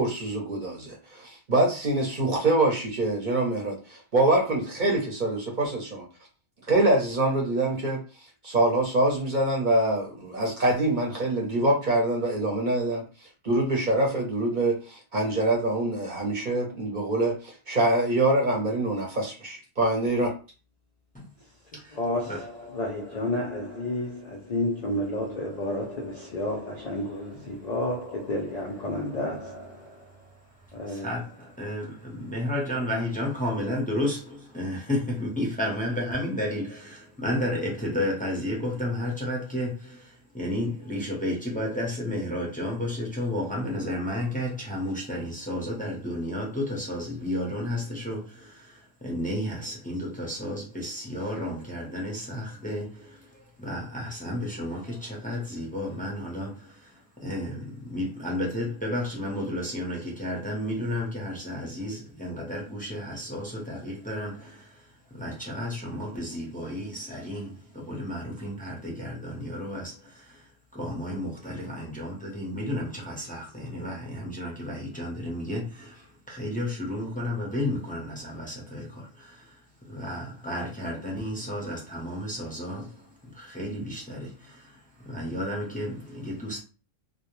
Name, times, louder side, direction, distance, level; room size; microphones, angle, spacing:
voice 1, 0.0-6.1 6.7-20.3, right 2 dB, 45° right, 0.7 m, -25 dB
voice 2, 21.9-29.9 30.7-31.2 32.7-32.9, left 1 dB, 75° left, 0.3 m, -31 dB
voice 3, 31.6-36.9 37.2-39.7 40.3-48.2 49.0-52.8 53.6-56.5 57.2-57.6 57.9-64.3 65.2-67.5 67.9-69.9 70.8-75.6 76.3-78.8 79.9-82.8 83.5-84.2 85.1-86.6, left 1 dB, 10° left, 0.5 m, -31 dB
2.2 x 2.2 x 3.0 m
omnidirectional pair, 1.3 m